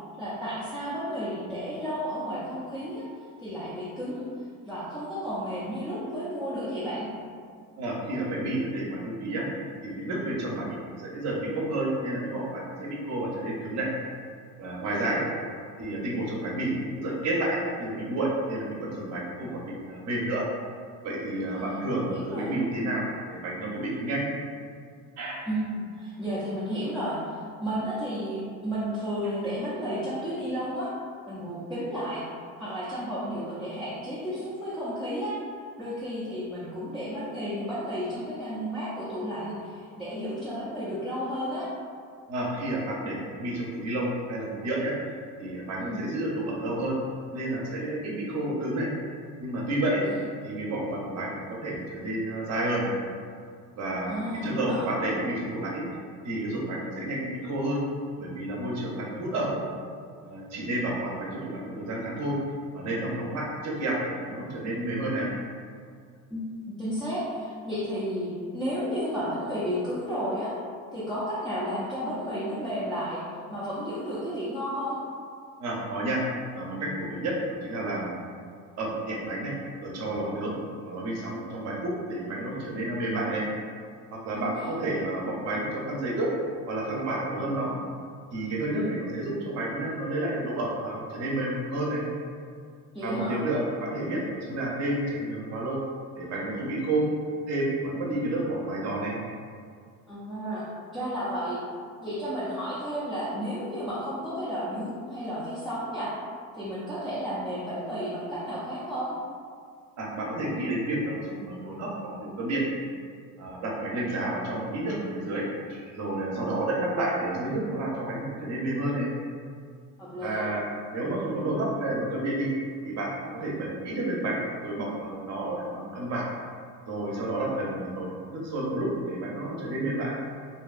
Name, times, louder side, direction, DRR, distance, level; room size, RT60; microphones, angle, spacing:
voice 1, 0.2-3.1 3.4-4.2 4.6-7.1 14.9-15.1 21.5-22.5 25.4-30.9 31.3-32.2 32.6-35.4 35.8-41.7 45.8-46.1 50.0-50.2 54.0-54.8 66.3-70.5 70.9-73.2 73.5-75.0 84.3-84.7 88.7-89.0 92.9-93.4 100.1-100.6 100.9-101.6 102.0-106.1 106.5-109.2 120.0-120.5, equal, ahead, -13 dB, 0.3 m, -32 dB
voice 2, 7.8-9.5 9.8-13.9 14.6-15.2 15.8-20.4 21.0-24.2 25.2-25.5 29.2-29.3 42.3-44.9 45.4-47.0 47.3-48.9 49.4-50.0 50.4-52.9 53.8-55.8 56.2-57.8 58.2-59.5 60.2-62.4 62.7-65.3 75.6-76.2 76.5-78.2 78.8-79.5 79.8-80.6 80.9-83.4 84.1-86.3 86.7-87.7 88.3-92.0 93.0-95.8 96.2-97.1 97.5-99.1 110.0-112.8 113.4-119.1 120.2-120.6 120.9-122.5 122.8-124.4 124.6-126.3 126.9-130.1, right 1 dB, 45° right, -3 dB, 0.6 m, -30 dB
2.6 x 2.2 x 2.4 m, 2.1 s
cardioid pair, 130°, 36 cm